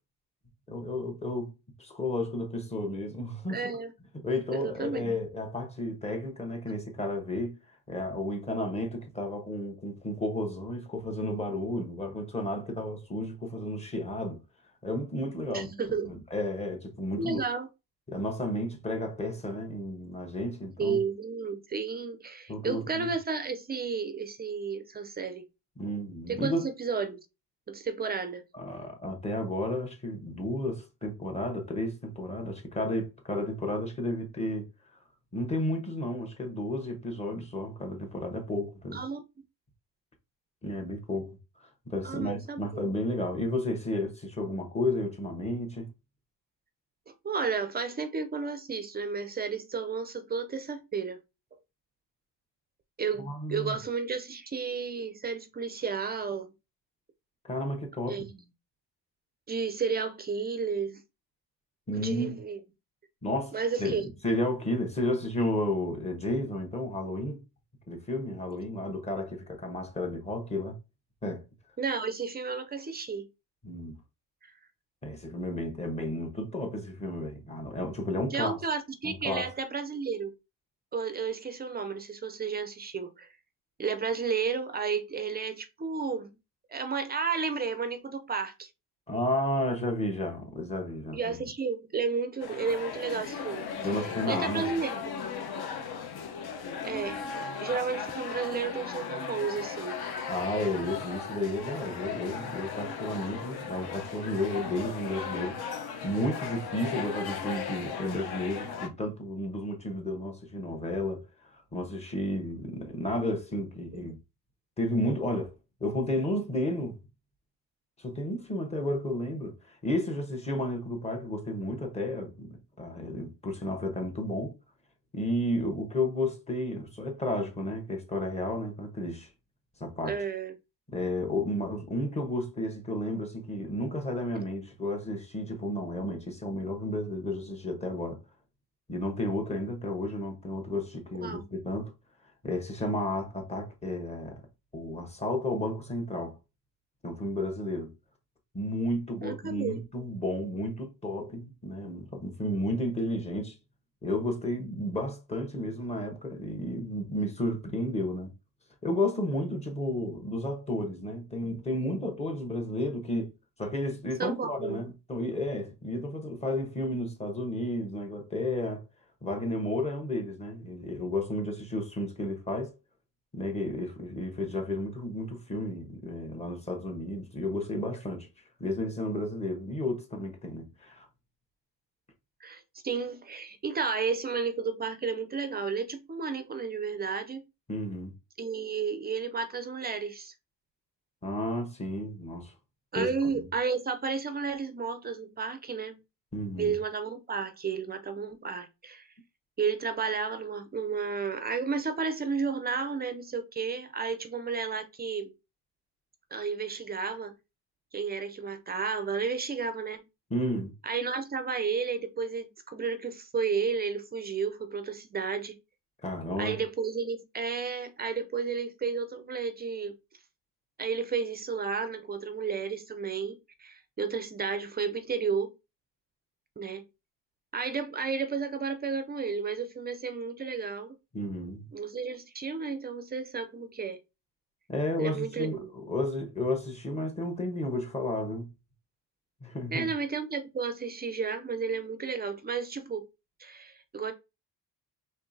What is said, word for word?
É o, é o- é o psicológico da pessoa mesmo. É, Ou então exatamente. é, é a parte técnica, né, que nesse cara vê, é o encanamento que estava com, com, com corrosão e ficou fazendo barulho, o ar-condicionado que estava sujo ficou fazendo chiado. É muito, muito legal. É, é, tipo, muito louco. Legal. E a nossa mente prega peça, né, em- na gente, então, Sim, sim. tudo Eu quero ver essa, esse, esse, essa série. Hum, Tem e quantos você- episódios? Quantas temporadas? a- até agora, acho que duas temporadas, três temporadas, acho que cada, cada temporada acho que deve ter. Não tem muitos, não, acho que é doze episódios só, cada temporada é pouco, entendeu? Ah, É bem pouco. Deve ser, ah, não mas, mas tá sabia. bem legal. E você, se assistiu alguma coisa aí ultimamente? Olha, faz tempo que eu não assisto, né? Minhas séries só lançam toda terça-feira. Eu, eu Ah, gosto muito de assistir séries policial, caramba, que top. é, de serial killers, Hum, de... nossa, Mas o quê? se- serial killer. Você já assistiu o, é, Jason, então, Halloween? Aquele filme, Halloween, lá do cara que fica com a máscara de rock lá? É. Não, esse filme eu nunca assisti. Hum, é, esse filme é bem, é bem muito top, esse filme, velho. Ah, não, é, tipo, ele é um Tem um que eu clássico. É assisti um que ele é clássico. até brasileiro. Eu, eu esqueci o nome, não sei se você já assistiu. Ele é brasileiro, aí ele é tipo. É uma... Ah, lembrei, é Maníaco do Parque. Ah, já vi, já. Já vi, já Já vi. assistiu? Ele é muito, ele é muito legal esse filme. Jonas Ele é até Pena. brasileiro. É. Geralmente o filme brasileiro não são tão bons assim. Ah, eu, eu, isso daí é verdade. Eu, eu, eu particularmente, não, particularmente eu odeio filme brasileiro. Muito difícil gostar de filme que é brasileiro, e tanto um dos motivos de eu não assistir novela, não assistir nada assim que, que teve muito. Olha, eu contei nos dedos, só tem um filme até agora que eu lembro. Esse eu já assisti, O Maníaco do Parque, eu gostei muito até, tá, ele, por sinal foi até muito bom. E o que eu gostei, só é trágico, né? Que é a história real, né? Então é triste essa parte. É, É, uma- um que eu gostei, assim, que eu lembro, assim, que nunca sai da minha mente, que eu assisti, tipo, não, realmente, esse é o melhor filme brasileiro que eu já assisti até agora. E não tem outro ainda, até hoje, não tem outro que eu assisti que eu qual? gostei tanto. É, se chama A- Ataque, é, O Assalto ao Banco Central. É um filme brasileiro. Muito, go- Nunca vi. muito bom, muito top, né? Um filme muito inteligente. Eu gostei bastante mesmo na época e me surpreendeu, né? Eu gosto muito, tipo, dos atores, né? Tem, tem muitos atores brasileiros que... Só que eles eles São estão fora, bons. né? Então, e- é, e então fazem fazem filme nos Estados Unidos, na Inglaterra. Wagner Moura é um deles, né? Ele- Eu gosto muito de assistir os filmes que ele faz, né? que Ele, ele fez- já fez muito, muito filme é, lá nos Estados Unidos e eu gostei bastante, mesmo ele sendo brasileiro. E outros também que tem, né? Sim. Então, aí esse Maníaco do Parque ele é muito legal. Ele é tipo um maníaco, né, de verdade. Uhum. E, e ele mata as mulheres. Ah, sim, nossa, Aí, pesado. aí só apareciam mulheres mortas no parque, né? E eles Uhum. matavam no parque, eles matavam no parque. E ele trabalhava numa, numa... Aí começou a aparecer no jornal, né? Não sei o quê. Aí tinha uma mulher lá que ela investigava quem era que matava. Ela investigava, né? Uhum. Aí não achava ele, aí depois eles descobriram que foi ele, aí ele fugiu, foi pra outra cidade. Aí Caramba. depois ele. É, aí depois ele fez outra mulher de. Aí ele fez isso lá, né, com outras mulheres também. Em outra cidade, foi pro interior, né? Aí, de- aí depois acabaram pegando ele, mas o filme ia ser muito legal. Uhum. Vocês já assistiram, né? Então você sabe como que é. É, eu Ele é muito assisti, legal. eu assi- eu assisti, mas tem um tempinho, vou te falar, viu? É, também tem um tempo que eu assisti já, mas ele é muito legal. Mas, tipo, eu gosto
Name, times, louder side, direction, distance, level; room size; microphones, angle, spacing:
voice 1, 0.7-1.5 1.8-3.7 4.2-7.5 7.9-14.4 14.8-15.7 16.0-17.4 18.1-21.0 22.5-23.1 25.8-26.6 28.5-34.7 35.3-39.0 40.6-41.4 41.9-45.9 53.2-53.8 57.4-58.2 61.9-62.4 63.2-67.4 67.9-70.8 71.2-71.4 73.6-74.0 75.0-78.5 79.0-79.5 89.1-91.4 93.8-94.7 100.3-105.6 106.0-114.2 114.8-115.5 115.8-117.0 118.0-124.5 125.1-129.3 129.8-130.2 130.9-138.2 138.9-141.9 142.4-144.4 144.7-146.4 147.0-147.9 148.5-153.5 154.0-158.3 158.8-163.3 163.6-168.8 169.2-172.8 173.3-178.3 178.6-181.1 187.7-188.1 191.2-192.5 192.9-193.1 196.3-196.8 210.3-210.7 216.0-216.6 231.1-231.7 234.7-238.5 239.4-239.9, left 1 dB, 15° left, 1.0 m, -32 dB
voice 2, 3.5-3.9 4.5-5.2 15.5-16.2 17.2-17.7 20.8-25.4 26.3-27.2 27.7-28.4 38.9-39.2 42.0-42.9 47.2-51.2 53.0-56.5 58.1-58.4 59.5-61.0 62.0-62.6 63.5-64.1 71.8-73.3 78.3-80.3 80.9-83.3 83.8-86.3 86.7-88.7 91.1-93.6 94.0-95.3 96.8-97.2 97.6-100.0 113.9-114.1 130.1-130.5 141.2-141.5 149.2-149.8 164.2-164.8 182.4-187.4 188.4-190.3 192.9-196.0 196.6-199.1 199.6-205.3 206.3-207.3 207.9-210.0 210.8-215.6 216.4-220.0 220.8-225.5 226.6-226.8 227.5-231.0 231.7-234.0 235.0-235.7 239.7-243.0 243.4-244.1, right 5 dB, 25° right, 0.4 m, -32 dB
sound 1, 92.4-108.9, left 6 dB, 60° left, 0.8 m, -37 dB
5.6 x 3.2 x 2.6 m
cardioid pair, 175°, 43 cm